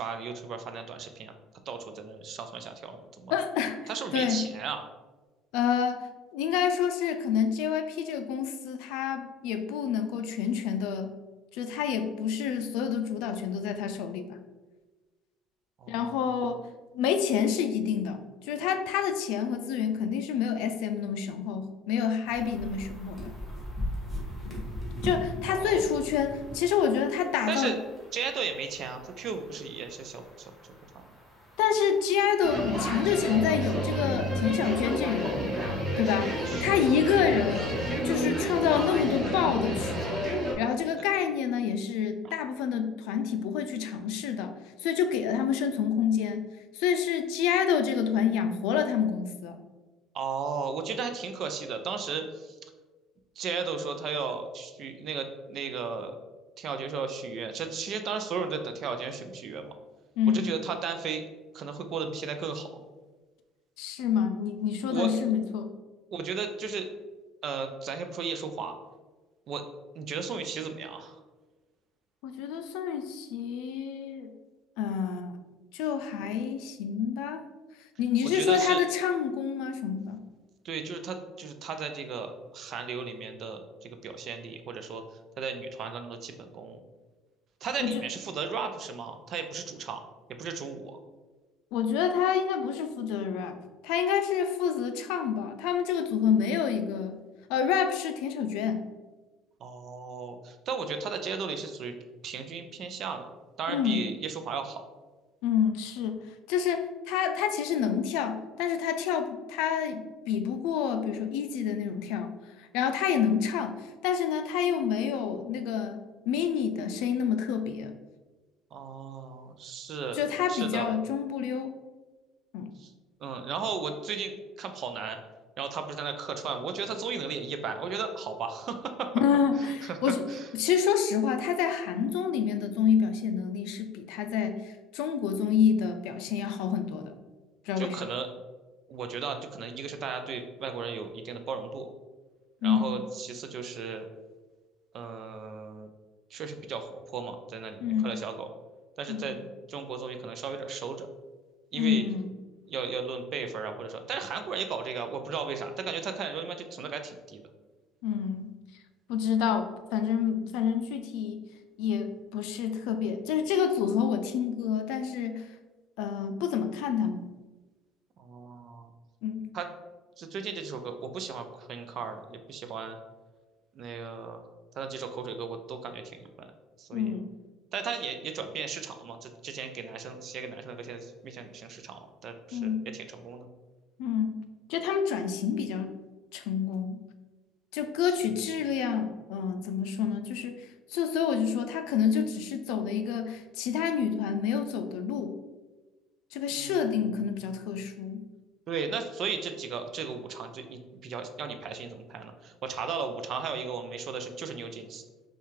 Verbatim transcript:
刷 YouTuber 发点短视频啊，他到处在那上蹿下跳，怎么？他是不是没对，钱啊？呃，应该说是可能 J Y P 这个公司，它也不能够全权的，就是它也不是所有的主导权都在他手里吧。然哦，后没钱是一定的，就是他他的钱和资源肯定是没有 S M 那么雄厚，没有 Hybe 那么雄厚的。就他最出圈，其实我觉得他打造，但是 J idol 也没钱啊，他 Q 不是也是小小小股厂？但是 G I 的强就强在有这个田小娟这个人，对吧？他一个人就是创造了那么多爆的曲，然后这个概念呢，也是大部分的团体不会去尝试的，所以就给了他们生存空间，所以是 G I 的这个团养活了他们公司。哦，我觉得还挺可惜的。当时 J idol 说他要许那个那个田小娟说要许愿，这其实当时所有人在等田小娟许不许愿嘛。我就觉得嗯，他单飞可能会过得比现在更好。是吗？你你说的是没我错。我觉得就是呃，咱先不说叶舒华，我你觉得宋雨琦怎么样啊？我觉得宋雨琦，嗯，就还行吧。你你我是说他的觉得是唱功吗？什么的？对，就是他就是他在这个韩流里面的这个表现力，或者说他在女团当中的基本功，他在里面是我觉负责 rap 是吗？他也不是主唱，也不是主舞。我觉得他应该不是负责 rap，他应该是负责唱吧。他们这个组合没有一个，呃，rap 是田小娟。哦，但我觉得他在节奏里是属于平均偏下的，当然比叶嗯舒华要好。嗯，是，就是他他其实能跳，但是他跳不他比不过，比如说一级的那种跳，然后他也能唱，但是呢，他又没有那个 mini 的声音那么特别。哦，就他比是是的。较中不溜。嗯，嗯，然后我最近看跑男，然后他不是在那客串，我觉得他综艺能力也一般，我觉得好吧。我是其实说实话，他在韩综里面的综艺表现能力是比他在中国综艺的表现要好很多的，不知道为什么。就可能我觉得就可能一个是大家对外国人有一定的包容度，然后嗯其次就是，嗯、确实比较活泼嘛，在那里面快乐小嗯狗，但是在嗯中国综艺可能稍微有点收着，因为嗯，要要论辈分啊，或者说，但是韩国人也搞这个，我不知道为啥，但感觉他看 Running Man 就存在感挺低的。嗯，不知道，反正反正具体也不是特别，就是这个组合我听歌，但是呃不怎么看他们。哦，嗯，他是最近这几首歌，我不喜欢 Queen Card，也不喜欢那个他的几首口水歌，我都感觉挺一般，所以，嗯但他也也转变市场了嘛，这之前给男生写给男生的歌，现在面向女性市场了，但是也挺嗯成功的。嗯，就他们转型比较成功。就歌曲质量，嗯，怎么说呢？就是，就所以我就说，他可能就只是走了一个其他女团没有走的路，这个设定可能比较特殊。对，那所以这几个这个五常，这你比较让你排序，你怎么排呢？我查到了五常，还有一个我们没说的是，就是 New Jeans。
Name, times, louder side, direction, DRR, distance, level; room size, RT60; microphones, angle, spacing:
voice 1, 0.0-1.3 1.7-3.4 3.9-4.8 15.8-16.4 25.5-25.9 27.5-27.8 28.1-30.5 30.9-31.0 36.5-36.7 50.1-52.6 53.4-56.2 56.6-59.7 60.3-61.3 61.5-62.8 64.9-65.4 66.1-66.9 67.4-68.8 69.5-69.6 69.9-71.2 78.2-78.8 80.6-85.0 85.4-86.8 87.6-90.0 90.3-91.0 99.6-101.9 102.2-103.3 103.6-104.8 118.7-120.2 120.5-120.9 122.8-122.9 123.2-125.2 125.6-129.1 129.8-130.0 130.3-130.5 137.8-138.3 138.9-141.9 142.6-144.1 144.9-145.9 146.3-148.5 149.0-149.4 149.7-151.1 151.7-152.0 152.7-157.4 168.2-168.9 169.5-169.7 170.2-173.0 173.7-174.4 174.8-176.5 176.8-177.2 177.7-183.5 188.1-188.3 196.5-196.9 198.7-205.0, right 5 dB, 50° right, 7 dB, 0.4 m, -35 dB
voice 2, 3.3-4.4 5.5-6.1 6.3-11.1 11.5-14.4 15.9-16.6 16.9-23.3 24.5-24.6 25.0-27.8 31.6-35.5 36.0-37.7 38.0-40.2 40.6-44.5 44.8-46.5 46.7-49.6 60.2-60.5 63.8-65.7 72.2-74.3 74.8-75.4 75.7-77.4 78.0-80.2 87.8-88.0 91.7-93.6 93.8-97.2 97.5-98.8 103.7-104.0 105.4-106.2 106.5-117.9 120.1-121.7 122.5-122.7 129.2-130.2 130.5-137.1 137.7-137.9 142.6-143.0 147.8-148.2 149.1-149.4 151.7-152.3 158.0-158.5 159.1-161.4 161.8-165.5 166.0-167.3 169.2-169.5 176.9-177.3 182.5-182.8 184.0-184.4 184.7-185.9 186.3-187.0 187.7-195.3 196.3-198.2, left 8 dB, 90° left, 8 dB, 0.4 m, -28 dB
sound 1, 22.3-39.2, equal, 5° left, 1.2 m, -42 dB
sound 2, 32.4-40.5, equal, 25° right, 1.1 m, -30 dB
5.6 x 2.4 x 3.1 m, 1.3 s
cardioid pair, 135°, 0 cm